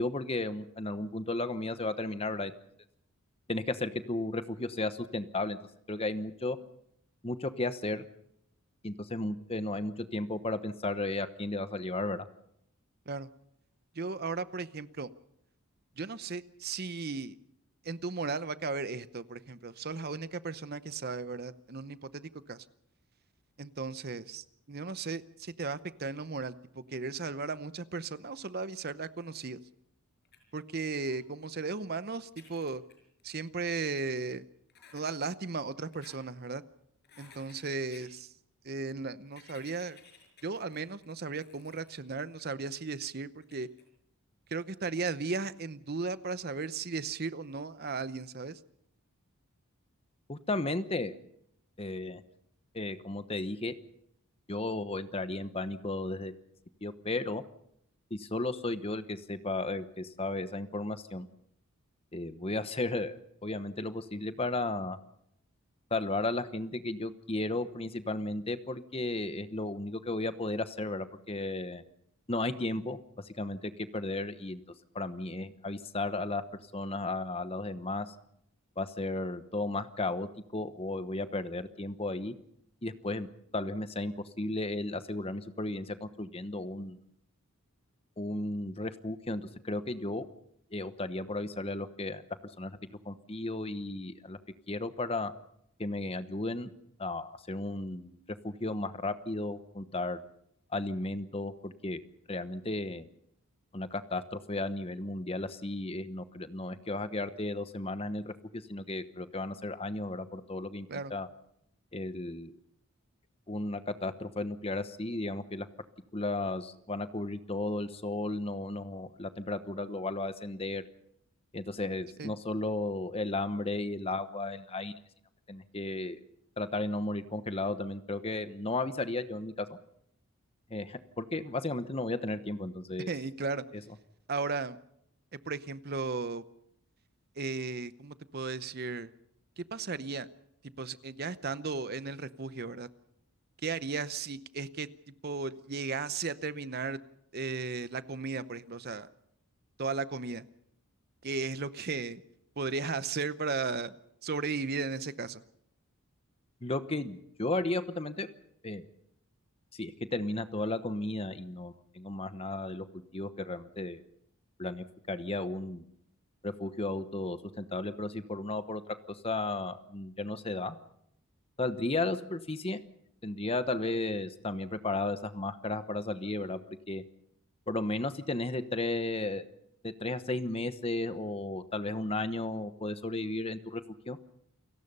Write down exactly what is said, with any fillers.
porque en algún punto la comida se va a terminar, ¿verdad? Entonces, tenés que hacer que tu refugio sea sustentable. Entonces, creo que hay mucho, mucho que hacer y entonces mu- eh, no hay mucho tiempo para pensar eh, a quién le vas a llevar, ¿verdad? Claro. Yo ahora, por ejemplo, yo no sé si en tu moral va a caber esto, por ejemplo, sos la única persona que sabe, ¿verdad? En un hipotético caso. Entonces, yo no sé si te va a afectar en lo moral, tipo querer salvar a muchas personas o solo avisarle a conocidos. Porque como seres humanos, tipo, siempre nos da lástima a otras personas, ¿verdad? Entonces, eh, la- no sabría, yo al menos no sabría cómo reaccionar, no sabría si decir, porque creo que estaría días en duda para saber si decir o no a alguien, ¿sabes? Justamente, eh, eh, como te dije, yo entraría en pánico desde el principio, pero si solo soy yo el que sepa, el que sabe esa información, eh, voy a hacer obviamente lo posible para salvar a la gente que yo quiero principalmente porque es lo único que voy a poder hacer, ¿verdad? Porque no hay tiempo básicamente que perder y entonces para mí es avisar a las personas, a, a los demás, va a ser todo más caótico o voy a perder tiempo ahí y después tal vez me sea imposible el asegurar mi supervivencia construyendo un, un refugio, entonces creo que yo eh, optaría por avisarle a los que, a las personas a las que yo confío y a las que quiero para que me ayuden a hacer un refugio más rápido, juntar alimentos, porque realmente una catástrofe a nivel mundial así es, no, creo- no es que vas a quedarte dos semanas en el refugio, sino que creo que van a ser años, ¿verdad? Por todo lo que Claro. implica el, una catástrofe nuclear así, digamos que las partículas van a cubrir todo el sol, no, no, la temperatura global va a descender. Y entonces, no Sí. solo el hambre y el agua, el aire, sino que tienes que tratar de no morir congelado también. Creo que no avisaría yo en mi caso, eh, porque básicamente no voy a tener tiempo, Y entonces, claro, eso. ahora, eh, por ejemplo, eh, ¿cómo te puedo decir? ¿Qué pasaría, tipo, si- eh, ya estando en el refugio, ¿verdad? ¿Qué harías si es que, tipo, llegase a terminar eh, la comida, por ejemplo? O sea, toda la comida. ¿Qué es lo que podrías hacer para sobrevivir en ese caso? Lo que yo haría justamente, eh, si es que termina toda la comida y no tengo más nada de los cultivos que realmente planificaría un refugio autosustentable, pero si por una o por otra cosa mm, ya no se da, saldría a la superficie, tendría tal vez también preparado esas máscaras para salir, ¿verdad? Porque por lo menos si tenés de tres, de tres a seis meses o tal vez un año, puedes sobrevivir en tu refugio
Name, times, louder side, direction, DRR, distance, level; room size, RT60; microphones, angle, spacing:
voice 1, 0.0-2.5 3.5-5.6 5.9-6.6 7.2-8.0 8.8-12.2 50.3-51.1 51.8-52.2 52.7-53.7 54.5-56.4 56.8-57.4 58.1-61.3 62.1-65.0 65.9-71.8 72.3-74.6 74.9-78.1 78.8-82.3 82.8-83.3 83.5-87.0 88.2-90.3 90.7-92.2 92.6-92.8 93.0-94.4 94.7-95.3 95.8-96.7 97.0-98.2 98.4-100.2 100.7-102.0 102.3-103.1 103.7-111.3 111.9-112.5 113.5-115.7 116.1-120.9 121.5-124.9 125.5-126.2 126.6-129.8 130.7-133.1 156.6-158.3 158.6-158.8 159.7-164.0 164.6-165.8 166.4-170.8 171.6-172.8 173.2-177.0 177.7-179.4 179.8-183.8 184.1-184.2, left 2 dB, 25° left, 11 dB, 1.0 m, -34 dB
voice 2, 13.9-15.1 16.0-17.4 17.8-22.6 23.6-29.6 30.5-32.8 33.2-34.4 34.9-36.6 37.2-38.3 38.6-40.0 40.4-43.7 44.5-48.6 110.9-111.1 122.2-122.3 133.1-133.6 134.3-134.8 135.5-136.4 137.4-139.1 139.6-140.3 140.8-142.9 143.6-144.9 145.2-147.0 147.3-149.1 149.8-150.5 151.2-152.2 152.6-153.9 154.2-155.4, right 4 dB, 45° right, 14 dB, 0.8 m, -35 dB
sound 1, 30.2-30.4 31.0-31.1 31.7-31.8 32.1-33.4 34.0-34.1 34.7-35.0 35.8-36.2 37.0-38.1 39.2-41.9 42.4-42.5 43.4-43.8, left 5 dB, 50° left, 5.7 m, -57 dB
29.0 x 17.5 x 5.5 m, 0.74 s
head